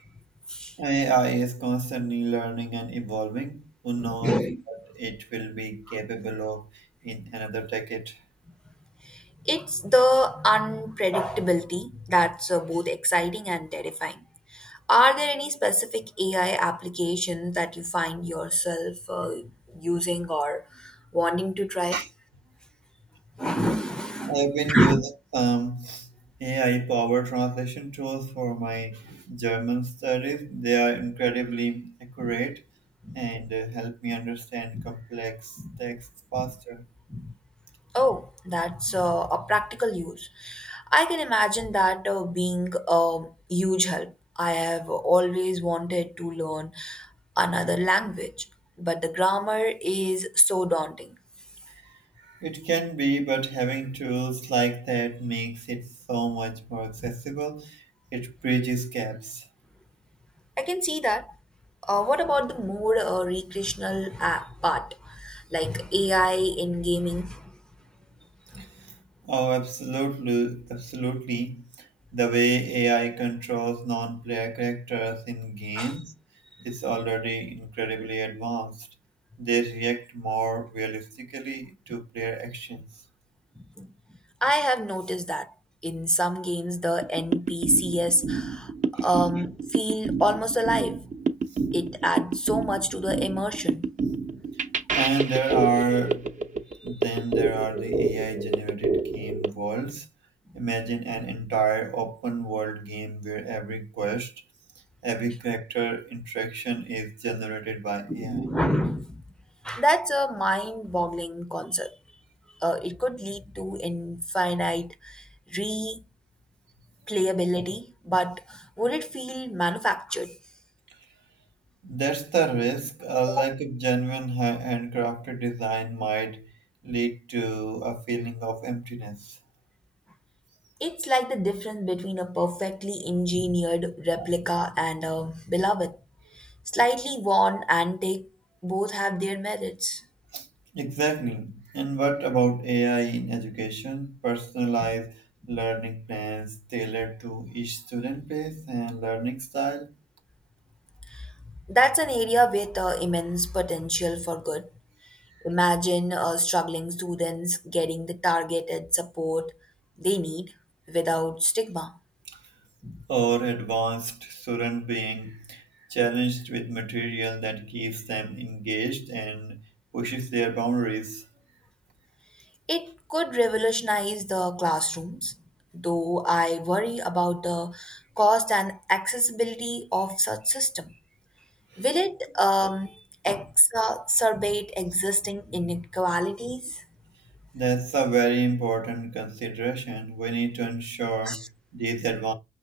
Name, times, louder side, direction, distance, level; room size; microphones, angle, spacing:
voice 1, 0.8-4.4 4.7-8.2 21.9-22.1 24.3-25.0 25.3-26.1 26.4-32.6 33.1-36.1 36.3-36.8 51.8-51.9 52.2-57.8 58.1-59.5 68.6-68.9 69.2-71.9 72.1-76.1 76.6-78.9 79.4-82.9 89.0-89.1 95.0-96.3 96.8-100.1 100.5-104.3 105.0-108.4 121.8-126.5 126.8-129.4 134.2-134.3 140.3-140.5 140.7-149.9 162.3-162.4 163.1-165.6 165.9-169.6 169.9-171.2 181.7-181.8 183.3-183.4 187.5-192.3, right 5 dB, 85° right, 0.9 m, -28 dB
voice 2, 4.0-4.6 5.9-6.0 9.0-14.2 14.5-22.0 23.4-25.0 32.2-32.3 33.0-33.2 34.7-34.9 35.6-35.8 36.3-36.4 37.1-37.3 37.9-47.1 47.4-48.5 48.8-51.2 60.6-61.3 61.8-67.5 68.5-68.7 75.8-75.9 83.6-83.9 84.4-85.5 85.8-91.0 91.7-93.8 96.8-97.0 108.1-109.2 109.6-112.0 112.6-116.0 117.1-120.4 123.3-123.5 126.8-127.0 130.8-136.0 136.3-138.3 138.6-140.0 144.8-144.9 145.5-145.6 151.1-151.3 151.7-154.7 155.4-159.5 160.0-160.5 160.9-162.0 162.8-163.0 172.7-175.3 175.7-180.9 181.8-186.8 191.3-191.4, equal, 5° left, 0.5 m, -26 dB
sound 1, 87.0-99.5, right 4 dB, 45° right, 0.7 m, -28 dB
5.7 x 2.8 x 2.8 m
cardioid pair, 65°, 18 cm